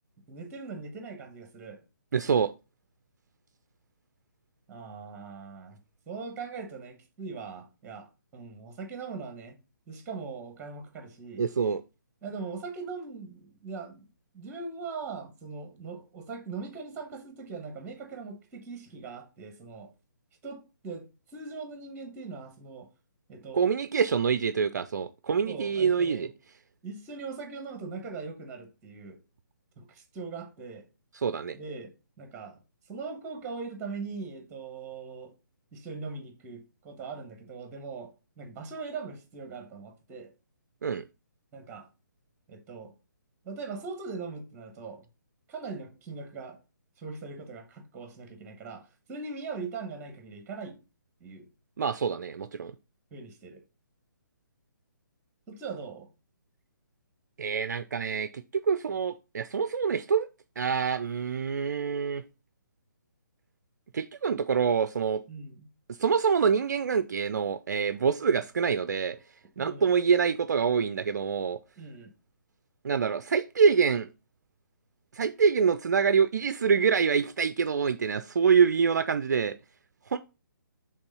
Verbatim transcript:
寝てるのに寝てない感じがする。え、そう。ああ、そう考えるとね、きついわ。いや、うん、お酒飲むのはね、しかもお金もかかるし。え、そう。いや、でもお酒飲む、いや、自分は、その、のお酒飲み会に参加するときは、なんか明確な目的意識があって、その、人って、通常の人間っていうのは、その、えっと、コミュニケーションの維持というか、そう、コミュニティの維持。一緒にお酒を飲むと仲が良くなるっていう特徴があって、そうだね。で、なんか、その効果を得るために、えっと、一緒に飲みに行くことはあるんだけど、でも、なんか場所を選ぶ必要があると思ってて、うん。なんか、えっと、例えば外で飲むってなると、かなりの金額が消費されることが確保しなきゃいけないから、それに見合うリターンがない限り行かないっていう。まあそうだね、もちろん。ふうにしてる。そっちはどう？えー、なんかね、結局その、いや、そもそもね、人、あー、うーん。結局のところ、その、うん、そもそもの人間関係の、えー、母数が少ないので、なんとも言えないことが多いんだけども、うん、なんだろう、最低限、最低限のつながりを維持するぐらいは行きたいけど、みたいな、そういう微妙な感じで、ほん、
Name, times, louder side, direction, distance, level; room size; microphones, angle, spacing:
voice 1, 0.3-1.8 4.7-5.8 6.1-9.6 9.9-11.4 12.2-14.1 14.3-19.9 20.4-21.1 21.3-22.9 23.3-23.7 25.4-26.3 26.8-29.2 29.8-30.9 31.5-31.9 32.2-32.6 32.9-35.3 35.7-38.1 38.4-40.3 41.5-41.9 42.5-42.9 43.4-45.0 45.5-46.6 47.0-50.8 51.2-51.5 53.1-53.6 55.5-56.1 65.3-65.7 69.6-69.9 71.8-72.1, right 4 dB, 15° right, 1.2 m, -40 dB
voice 2, 2.1-2.5 11.4-11.8 23.5-26.3 31.2-31.6 40.8-41.0 51.8-52.7 57.4-60.3 60.6-62.2 63.9-65.2 66.0-69.2 69.6-71.6 72.8-74.1 75.1-79.6 80.1-80.2, right 6 dB, 55° right, 0.4 m, -25 dB
5.2 x 3.5 x 5.3 m
figure-of-eight pair, 140°, 11 cm